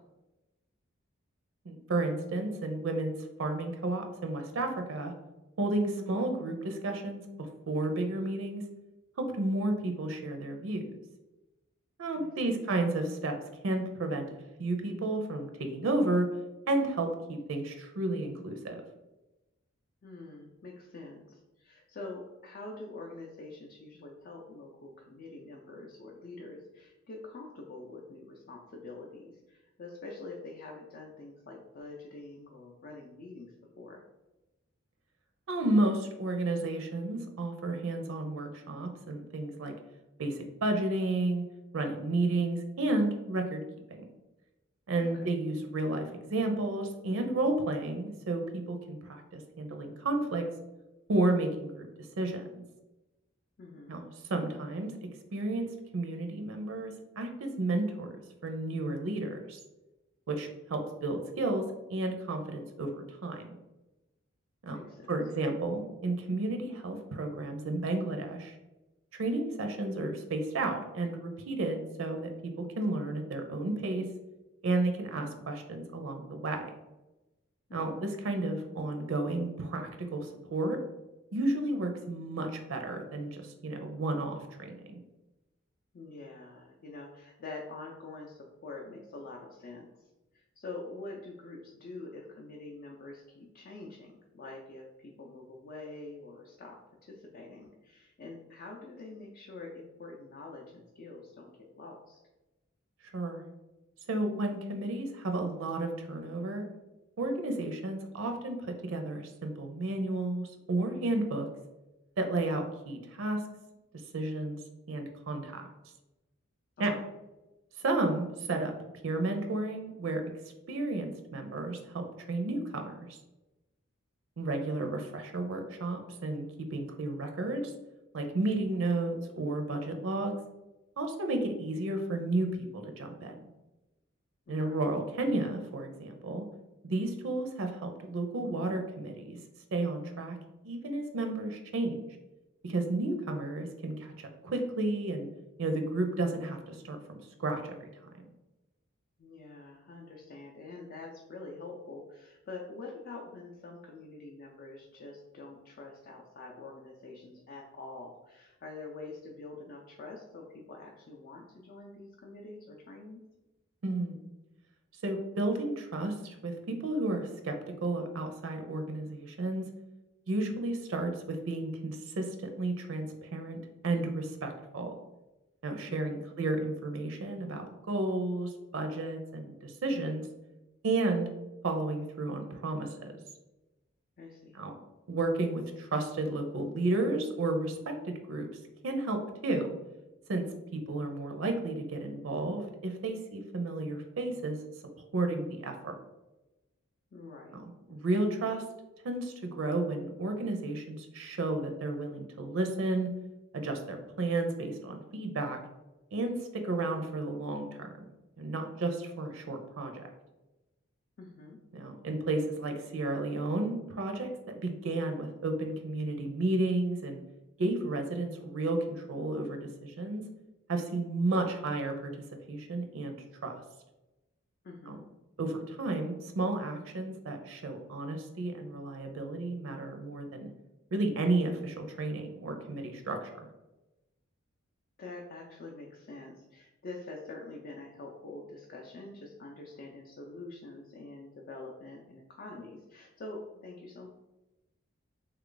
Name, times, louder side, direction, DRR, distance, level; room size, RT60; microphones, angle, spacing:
voice 1, 1.7-5.1 5.6-8.6 9.2-11.0 12.0-13.4 13.6-16.3 16.7-18.8 35.5-39.7 40.2-41.4 41.7-43.6 43.9-44.1 44.9-50.4 51.1-52.6 53.9-54.9 55.3-55.7 55.9-59.6 60.3-61.6 61.9-63.4 64.6-64.8 65.1-68.6 69.1-74.0 74.6-76.7 77.7-80.8 81.3-85.0 103.1-103.4 104.1-106.7 107.2-111.5 112.2-113.4 114.1-114.6 114.9-115.7 116.8-116.9 117.8-118.7 119.0-120.2 120.7-123.2 124.4-127.7 128.1-130.4 131.0-133.4 134.5-136.4 136.8-139.4 139.7-140.4 140.6-142.2 142.6-145.3 145.6-147.8 163.8-164.2 165.0-167.6 167.8-169.6 170.3-172.3 172.6-173.6 173.8-175.0 175.6-180.3 180.8-181.3 181.6-183.1 184.5-184.7 185.1-188.5 188.8-189.7 190.3-190.5 190.7-194.6 195.1-195.9 197.5-198.6 199.0-203.1 203.5-205.6 206.1-207.9 208.4-210.0 211.7-214.3 214.6-217.2 217.6-220.2 220.7-222.1 222.5-223.2 223.4-223.6 224.9-225.0 225.4-230.5 230.9-233.3, right 2 dB, 80° right, 5 dB, 0.5 m, -32 dB
voice 2, 12.2-12.7 20.0-34.0 45.0-45.3 53.6-54.0 64.7-65.1 77.7-78.1 85.9-89.9 90.3-102.2 116.8-116.9 134.5-134.8 149.2-163.2 175.9-176.3 184.2-184.6 197.1-197.6 211.2-211.6 224.6-225.1 235.0-244.1, left 3 dB, 50° left, -1 dB, 0.4 m, -46 dB
3.2 x 2.3 x 3.8 m, 0.99 s
head